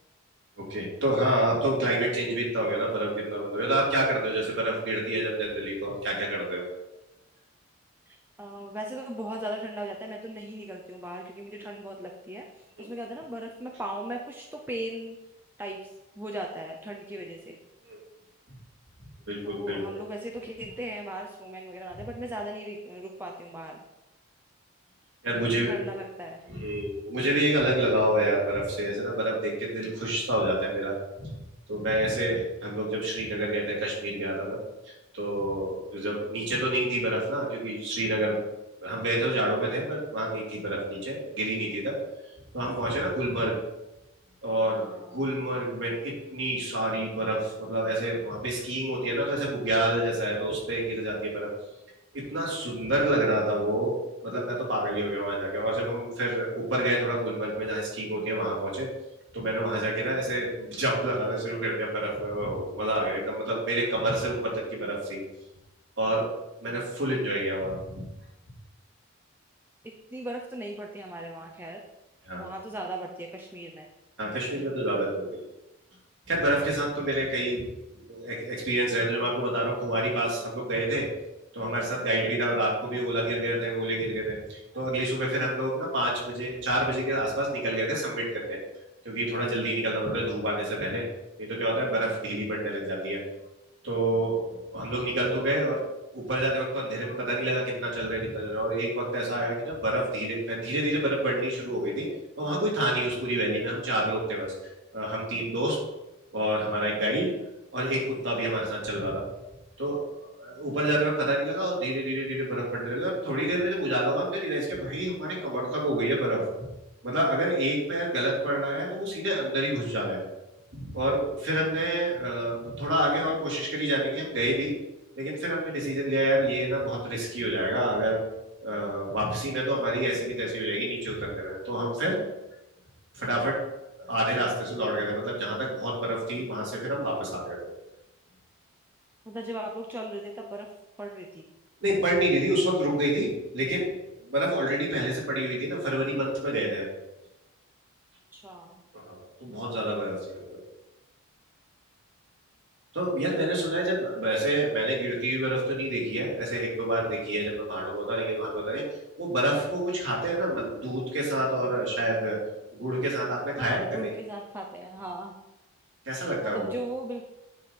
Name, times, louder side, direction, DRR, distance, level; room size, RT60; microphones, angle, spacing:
voice 1, 0.6-6.6 12.8-12.9 17.8-18.0 19.3-19.8 25.2-25.9 26.5-31.4 31.7-34.6 34.8-38.4 38.8-42.0 42.5-43.6 44.4-51.5 52.1-54.0 54.2-58.9 59.3-65.2 66.0-66.3 66.6-68.0 72.3-72.5 74.2-75.4 76.3-77.6 77.9-81.1 81.5-88.6 89.0-91.0 91.4-93.2 93.8-95.8 96.1-102.1 102.4-104.5 104.9-105.8 106.3-107.3 107.7-109.3 109.8-116.7 117.0-120.2 120.7-124.7 125.1-128.2 128.6-132.2 133.1-133.6 134.0-137.6 141.8-146.9 148.9-150.6 152.9-158.8 159.2-162.4 162.7-164.1 166.0-166.7, right 1 dB, 60° right, -4 dB, 3.0 m, -28 dB
voice 2, 8.1-15.2 15.6-15.9 16.2-17.6 19.4-23.8 25.4-26.4 44.7-45.2 70.1-71.8 72.4-73.9 139.3-140.7 141.0-141.5 148.3-148.8 163.6-165.4 166.4-167.2, right 1 dB, 10° right, 1 dB, 0.5 m, -38 dB
9.4 x 5.4 x 4.2 m, 0.97 s
head